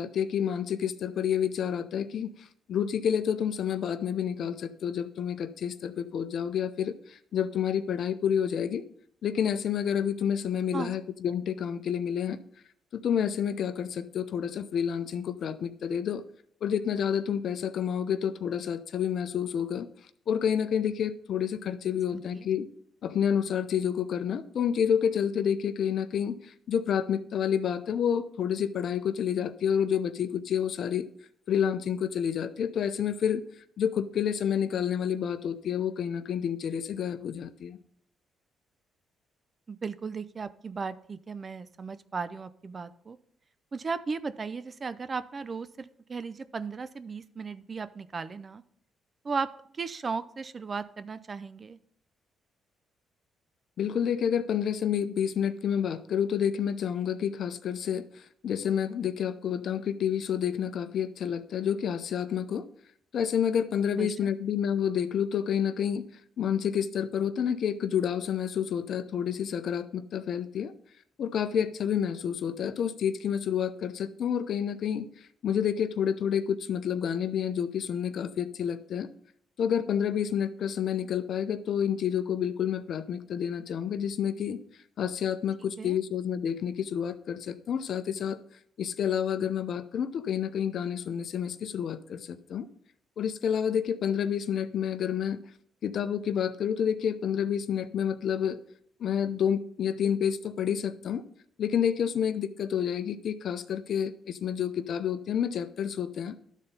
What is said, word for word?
आती है कि मानसिक स्तर पर ये विचार आता है कि रुचि के लिए तो तुम समय बाद में भी निकाल सकते हो, जब तुम एक अच्छे स्तर पे पहुँच जाओगे या फिर जब तुम्हारी पढ़ाई पूरी हो जाएगी। लेकिन ऐसे में अगर अभी तुम्हें समय मिला हाँ, है, कुछ घंटे काम के लिए मिले हैं, तो तुम ऐसे में क्या कर सकते हो, थोड़ा-सा फ्रीलांसिंग को प्राथमिकता दे दो और जितना ज़्यादा तुम पैसा कमाओगे तो थोड़ा-सा अच्छा भी महसूस होगा। और कहीं न कहीं देखिए थोड़े-से खर्चे भी होते हैं कि अपने अनुसार चीज़ों को करना, तो उन चीज़ों के चलते देखिए कहीं न कहीं जो प्राथमिकता वाली बात है वो थोड़ी-सी पढ़ाई को चली जाती है और जो बची-कुची है वो सारी फ्रीलांसिंग को चली जाती है। तो ऐसे में फिर जो खुद के लिए समय निकालने वाली बात होती है वो कहीं न कहीं दिनचर्या से गायब हो जाती है। बिल्कुल देखिए आपकी बात ठीक है, मैं समझ पा रही हूँ आपकी बात को। मुझे आप ये बताइए जैसे अगर आप ना रोज़ सिर्फ़ कह लीजिए पंद्रह से बीस मिनट भी आप निकालें ना, तो आप किस शौक से शुरुआत करना चाहेंगे? बिल्कुल देखिए, अगर पंद्रह से मी बीस मिनट की मैं बात करूँ तो देखिए मैं चाहूँगा कि ख़ासकर से जैसे मैं देखिए आपको बताऊँ कि टीवी शो देखना काफ़ी अच्छा लगता है जो कि हास्यात्मक हो। तो ऐसे में अगर पंद्रह बीस बेशक। मिनट भी मैं वो देख लूँ तो कहीं न कहीं मानसिक स्तर पर होता है ना कि एक जुड़ाव-सा महसूस होता है, थोड़ी-सी सकारात्मकता फैलती है और काफ़ी अच्छा भी महसूस होता है। तो उस चीज़ की मैं शुरुआत कर सकता हूँ और कहीं न कहीं मुझे देखिए थोड़े-थोड़े कुछ मतलब गाने भी हैं जो कि सुनने काफ़ी अच्छे लगते हैं। तो अगर पंद्रह बीस मिनट का समय निकल पाएगा तो इन चीज़ों को बिल्कुल मैं प्राथमिकता देना चाहूँगा जिसमें कि हास्यात्मक ठीक कुछ है। टीवी शोज़ मैं देखने की शुरुआत कर सकता हूँ और साथ ही साथ इसके अलावा अगर मैं बात करूँ तो कहीं न कहीं गाने सुनने से मैं इसकी शुरुआत कर सकता हूँ। और इसके अलावा देखिए पंद्रह बीस मिनट में अगर मैं किताबों की बात करूँ तो देखिए पंद्रह बीस मिनट में मतलब मैं दो या तीन पेज तो पढ़ ही सकता हूँ। लेकिन देखिए उसमें एक दिक्कत हो जाएगी कि ख़ास करके इसमें जो किताबें होती हैं उनमें चैप्टर्स होते हैं।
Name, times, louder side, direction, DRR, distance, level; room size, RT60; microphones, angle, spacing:
voice 1, 0.0-8.8 9.2-12.4 12.9-16.2 16.6-19.9 20.3-22.7 23.0-31.1 31.5-33.4 33.8-37.8 53.8-62.7 63.1-66.0 66.4-70.7 71.2-75.1 75.4-79.1 79.6-84.6 85.0-88.4 88.8-92.7 93.2-95.4 95.8-98.6 99.0-101.2 101.6-106.4, left 8 dB, 65° left, 12 dB, 0.6 m, -29 dB
voice 2, 22.1-22.5 39.7-43.2 43.7-48.6 49.2-49.5 49.8-51.8 63.9-64.3 85.8-86.0, right 5 dB, 35° right, 14 dB, 0.5 m, -36 dB
12.5 x 4.1 x 5.3 m, 0.65 s
cardioid pair, 90°, 0 cm